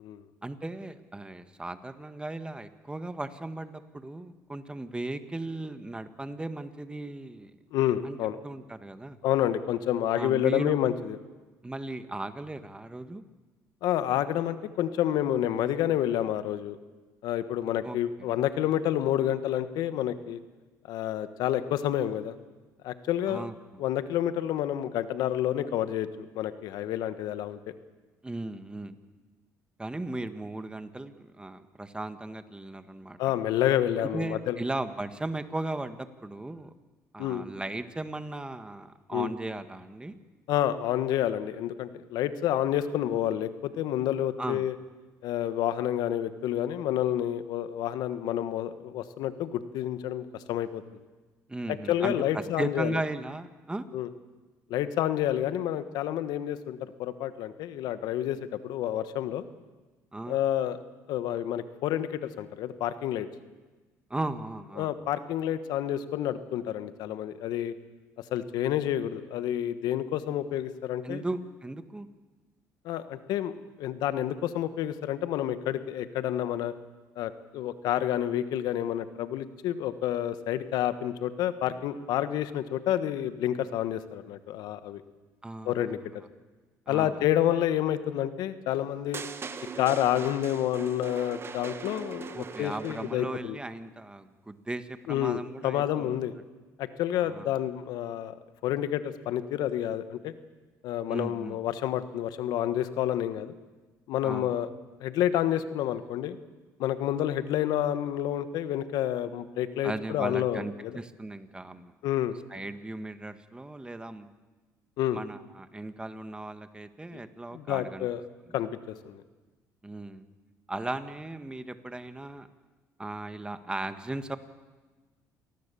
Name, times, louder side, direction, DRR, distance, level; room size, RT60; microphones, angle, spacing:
voice 1, 0.4-7.6 8.0-8.2 8.4-9.2 10.1-10.9 11.6-13.2 17.8-18.0 23.3-23.6 28.2-29.0 29.8-33.2 34.1-36.7 37.1-40.2 44.4-44.7 51.5-53.9 60.1-60.4 64.1-64.9 71.0-72.1 85.4-85.9 86.9-87.2 92.3-96.1 97.2-97.5 101.1-101.6 104.2-104.5 109.8-111.9 112.5-114.3 115.1-118.1 119.8-120.2 120.7-122.5 123.0-124.4, right 2 dB, 15° right, 9 dB, 1.7 m, -37 dB
voice 2, 7.7-8.4 9.2-11.2 13.8-16.8 17.2-20.4 20.9-22.3 22.8-23.5 23.8-26.1 26.3-27.6 33.2-34.6 37.2-37.4 39.1-39.3 40.5-44.7 45.2-50.8 51.7-53.0 53.9-54.1 54.7-59.4 60.3-60.8 61.1-63.3 64.8-67.7 68.3-71.2 72.8-73.5 73.8-76.7 77.2-85.0 85.6-86.0 86.9-89.3 89.8-93.6 95.1-96.3 96.8-98.3 98.6-100.3 100.8-103.5 104.1-104.7 105.0-106.4 106.8-111.0 112.0-112.3 115.0-115.2 117.1-117.2 117.5-118.2 118.5-119.2, left 11 dB, 75° left, 12 dB, 1.4 m, -29 dB
sound 1, 89.1-93.4, right 5 dB, 35° right, 1.5 m, -41 dB
27.5 x 19.0 x 7.0 m, 1.3 s
supercardioid pair, 80°, 7 cm